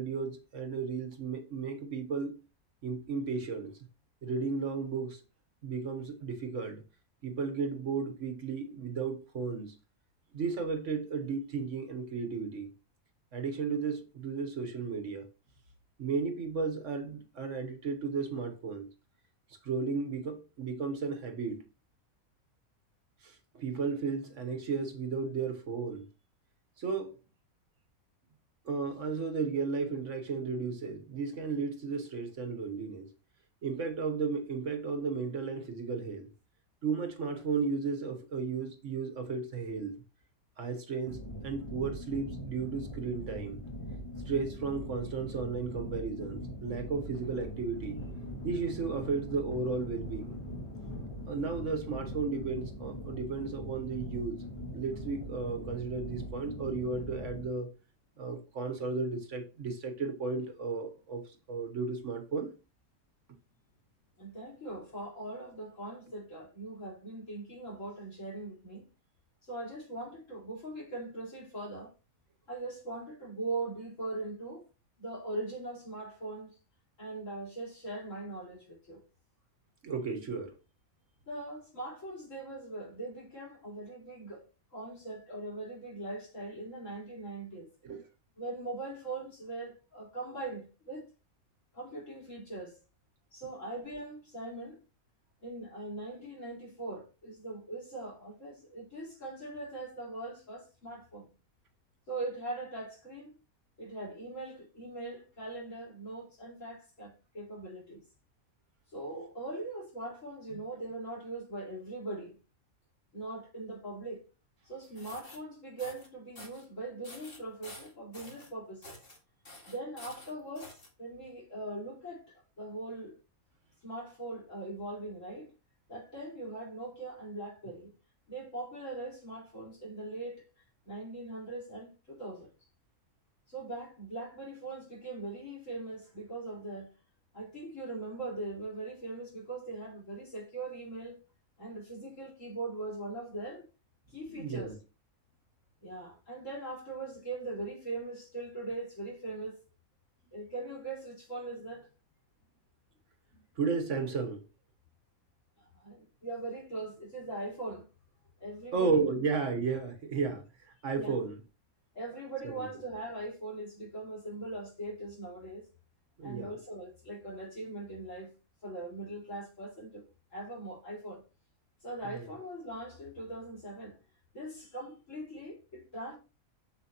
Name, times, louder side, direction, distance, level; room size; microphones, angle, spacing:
voice 1, 0.0-2.3 2.8-3.8 4.2-5.2 5.6-6.8 7.2-9.7 10.3-12.7 13.3-15.3 16.0-18.9 19.6-21.6 23.2-26.0 26.8-27.1 28.6-33.1 33.6-36.3 36.8-40.0 40.6-43.6 44.3-48.0 48.4-50.4 51.2-54.4 54.7-57.7 58.2-62.5 79.8-80.5 87.8-88.0 110.5-110.6 144.3-144.8 153.6-154.4 158.7-161.4 162.4-162.5 166.2-166.5 172.0-172.3, right 4 dB, 60° right, 1.4 m, -34 dB
sound 1, 41.1-57.5, equal, 25° left, 1.2 m, -42 dB
Thunder, 46.7-57.5 57.8-57.9 58.3-59.8 60.1-60.2 60.6-61.4 61.8-61.9 62.2-62.3 64.7-65.2, left 2 dB, 80° left, 1.8 m, -52 dB
voice 2, 64.2-68.8 69.4-71.9 72.5-74.6 75.0-76.5 77.0-79.0 81.3-84.4 84.7-87.7 88.4-91.1 91.7-92.8 93.3-94.8 95.4-101.3 102.1-103.4 103.8-108.0 108.9-112.4 113.1-114.2 114.6-119.0 119.6-123.2 123.8-125.5 125.9-127.9 128.3-130.4 130.8-132.5 133.5-136.9 137.3-141.2 141.6-143.7 144.1-144.7 145.8-149.6 150.3-151.9 155.6-157.9 158.4-159.2 160.9-161.2 161.9-165.6 166.2-168.3 168.6-170.0 170.3-171.2 171.8-174.0 174.3-176.2, right 2 dB, 60° left, 4.5 m, -41 dB
sound 2, 114.8-115.4 115.8-116.1 116.4-116.7 117.0-118.5 118.8-119.2 119.4-120.9, left 1 dB, 40° left, 2.2 m, -49 dB
7.5 x 6.7 x 2.9 m
omnidirectional pair, 1.5 m